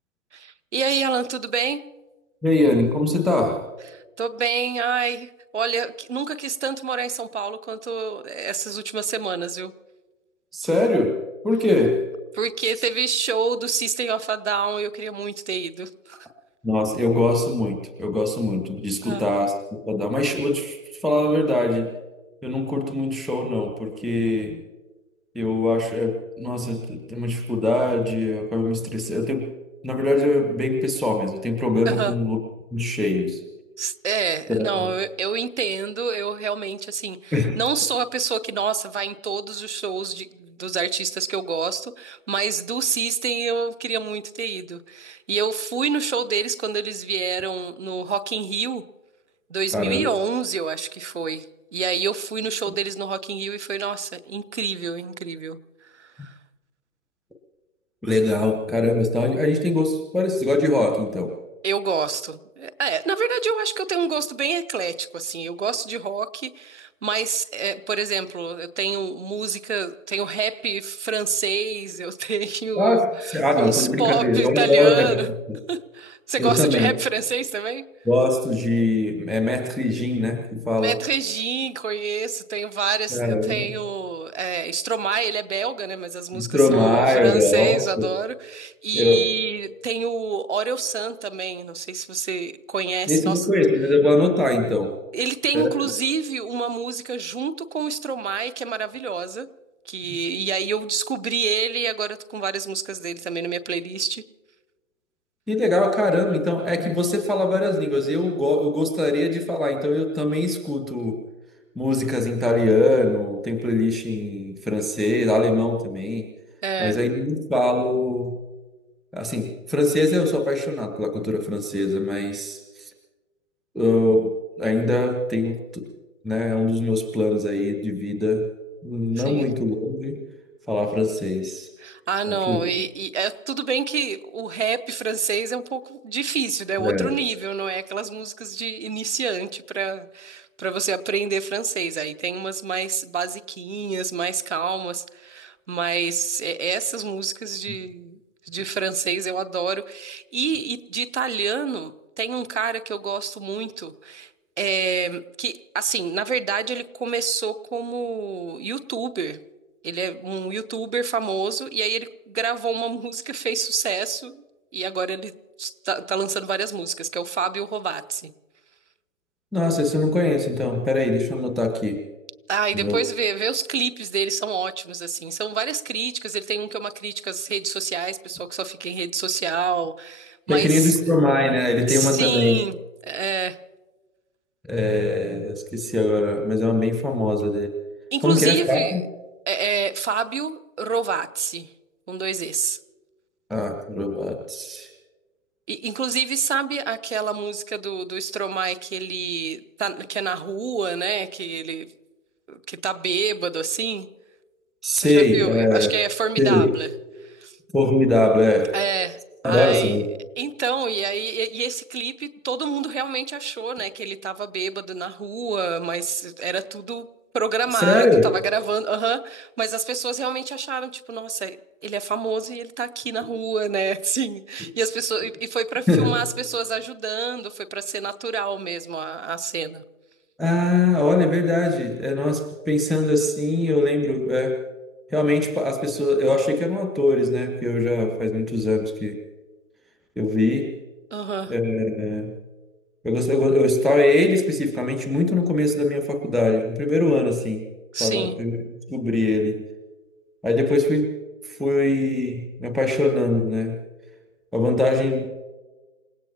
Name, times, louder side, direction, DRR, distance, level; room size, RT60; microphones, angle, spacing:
voice 1, 0.3-1.8 3.9-9.7 12.4-16.2 19.0-19.3 31.9-32.2 33.8-48.8 49.5-51.5 51.7-55.6 56.0-56.3 61.6-75.3 75.7-77.8 80.8-93.5 95.1-99.5 99.9-104.2 116.6-117.0 129.2-129.5 131.8-148.2 148.5-151.9 152.2-154.3 154.6-159.4 159.8-164.3 164.7-165.3 165.6-168.3 172.5-180.9 181.9-182.8 183.0-183.6 188.1-189.0 189.5-191.7 192.1-192.8 195.7-201.9 202.5-204.1 204.9-206.9 207.2-207.5 208.7-210.0 210.4-217.1 217.3-221.6 221.8-229.8 241.1-241.5 247.9-248.4, right 6 dB, 60° right, 13 dB, 1.0 m, -27 dB
voice 2, 2.4-3.6 10.5-12.1 16.6-21.9 22.4-24.6 25.4-29.5 29.8-32.4 32.7-33.4 34.5-34.9 37.3-37.6 49.7-50.1 58.0-61.3 72.8-75.2 76.4-76.9 78.1-80.9 83.1-83.7 86.3-87.7 88.9-89.3 93.1-94.9 95.5-95.7 105.5-111.2 111.8-116.3 116.8-118.4 119.1-122.9 123.7-125.9 126.2-128.5 128.8-130.2 130.7-131.7 132.3-132.6 136.8-137.1 169.5-172.0 172.7-173.0 180.5-182.6 184.7-187.7 188.2-189.0 193.5-194.9 204.8-205.9 206.4-206.7 207.7-208.8 209.4-210.0 217.7-218.3 225.9-226.1 230.4-234.6 235.1-239.2 240.2-240.8 241.5-242.3 243.0-247.6 248.0-248.6 248.9-249.6 250.4-251.1 251.4-253.8 254.5-255.4, left 2 dB, ahead, 4 dB, 0.4 m, -22 dB
28.0 x 17.0 x 2.9 m, 1.2 s
hypercardioid pair, 175°, 40 cm